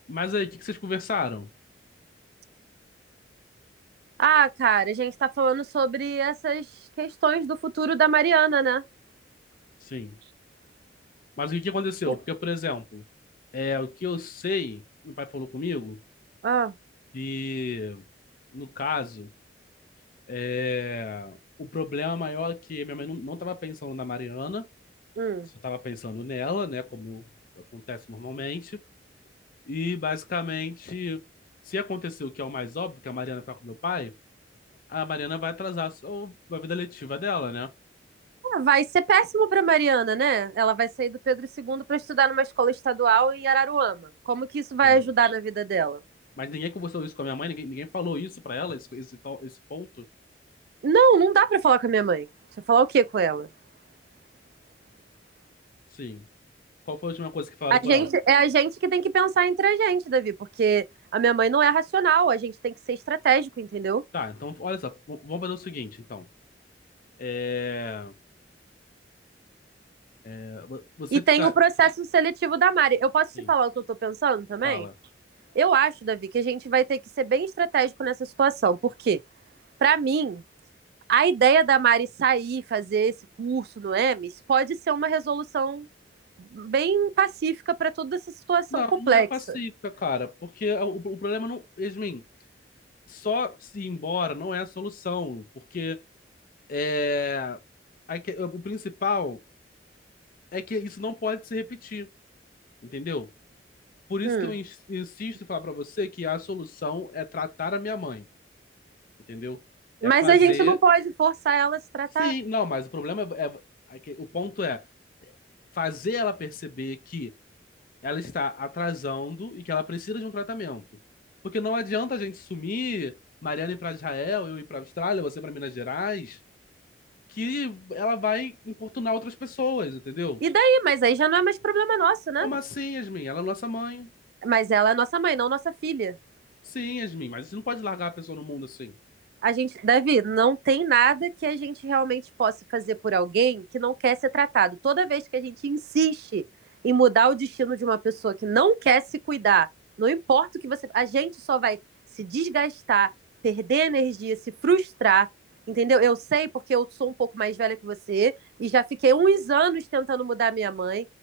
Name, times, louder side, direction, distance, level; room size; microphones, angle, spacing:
voice 1, 0.1-1.5 9.8-10.2 11.4-13.0 13.5-16.0 17.1-18.0 18.5-19.3 20.3-24.6 25.6-27.2 27.6-28.8 29.7-31.2 31.7-34.1 34.9-37.7 44.8-45.0 46.4-50.1 55.9-56.2 56.9-58.1 64.1-66.3 67.2-68.1 70.2-71.5 73.4-73.5 74.6-74.9 88.7-92.2 93.1-96.0 96.7-97.6 98.1-99.4 100.5-102.1 102.8-103.3 104.1-108.3 109.3-109.6 110.0-110.8 112.2-113.6 113.9-114.8 115.2-115.3 115.7-117.3 118.0-120.8 121.4-123.1 123.4-126.4 127.3-130.4 132.4-134.1 136.6-138.9, left 4 dB, 55° left, 0.5 m, -31 dB
voice 2, 4.2-6.6 7.0-8.8 12.1-12.2 16.4-16.7 25.2-25.5 38.4-46.0 50.8-52.3 52.7-53.5 57.7-60.8 61.1-64.0 71.1-74.9 75.6-79.2 79.8-80.4 81.1-83.1 83.4-85.9 86.4-88.2 88.5-89.6 104.2-104.5 110.0-112.3 130.4-132.5 134.4-136.2 139.4-146.4 146.8-149.7 150.0-151.8 152.2-153.1 153.4-154.4 154.6-155.3 155.7-158.3 158.6-161.0, right 6 dB, 60° right, 0.3 m, -22 dB
3.0 x 2.9 x 2.7 m
head